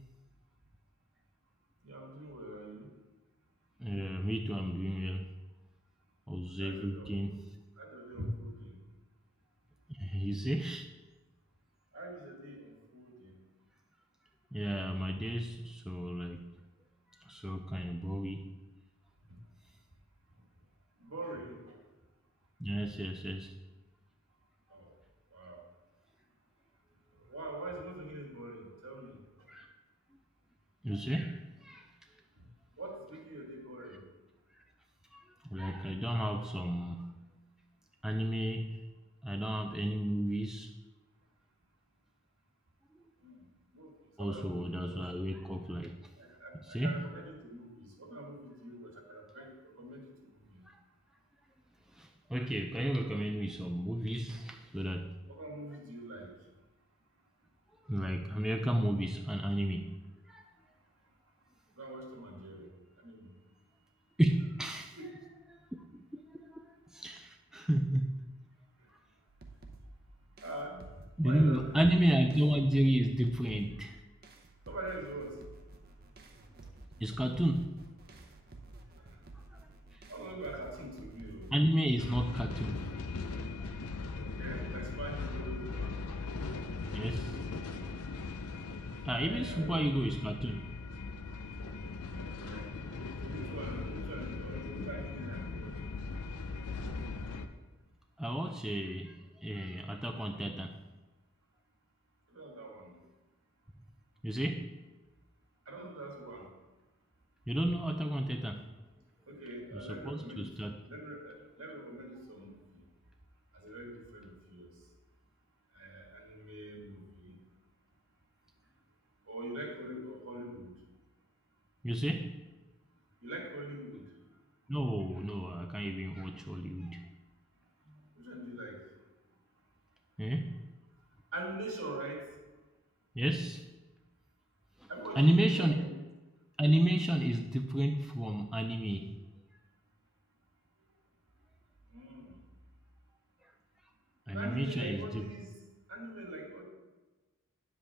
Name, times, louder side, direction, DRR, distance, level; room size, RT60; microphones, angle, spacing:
voice 1, 1.8-2.9 6.6-7.5 7.8-8.8 11.9-13.4 21.0-21.8 24.7-24.9 25.3-25.6 27.3-29.2 32.3-32.5 32.8-34.0 43.2-43.4 43.7-43.9 44.2-45.1 46.2-50.6 55.3-56.3 61.8-62.7 63.0-63.3 65.0-65.1 70.4-70.9 71.2-71.8 74.7-75.4 79.0-79.2 80.1-81.5 84.1-86.0 89.1-89.9 92.4-92.7 93.2-95.8 96.0-96.2 102.3-103.0 105.6-106.5 109.3-110.5 110.9-112.8 113.5-114.8 115.7-117.4 119.3-120.7 123.2-124.1 128.2-128.8 131.3-132.3 134.9-135.9 141.9-142.4 144.3-145.5 145.9-146.6, right 1 dB, 70° right, 1 dB, 1.7 m, -44 dB
voice 2, 3.8-5.3 6.3-7.4 9.9-10.9 14.5-16.5 17.3-18.5 22.6-23.5 29.5-29.7 30.8-31.9 35.1-37.0 38.0-38.8 39.2-40.7 44.2-46.1 46.6-47.0 50.7-50.8 52.0-55.1 57.9-59.9 60.3-60.4 64.2-65.0 65.9-68.2 71.2-74.0 77.0-77.7 81.5-82.8 86.9-87.4 89.0-90.7 98.2-100.8 104.2-104.7 107.5-108.6 109.7-110.8 121.8-122.3 124.7-127.0 130.2-130.6 133.2-133.6 134.8-134.9 135.2-135.9 136.6-139.1 144.3-145.2, right 1 dB, ahead, 3 dB, 0.3 m, -32 dB
sound 1, 69.3-81.6, right 2 dB, 45° right, 0.7 m, -53 dB
sound 2, 82.0-97.5, left 3 dB, 85° left, 0.6 m, -39 dB
10.0 x 7.5 x 3.4 m, 1.2 s
head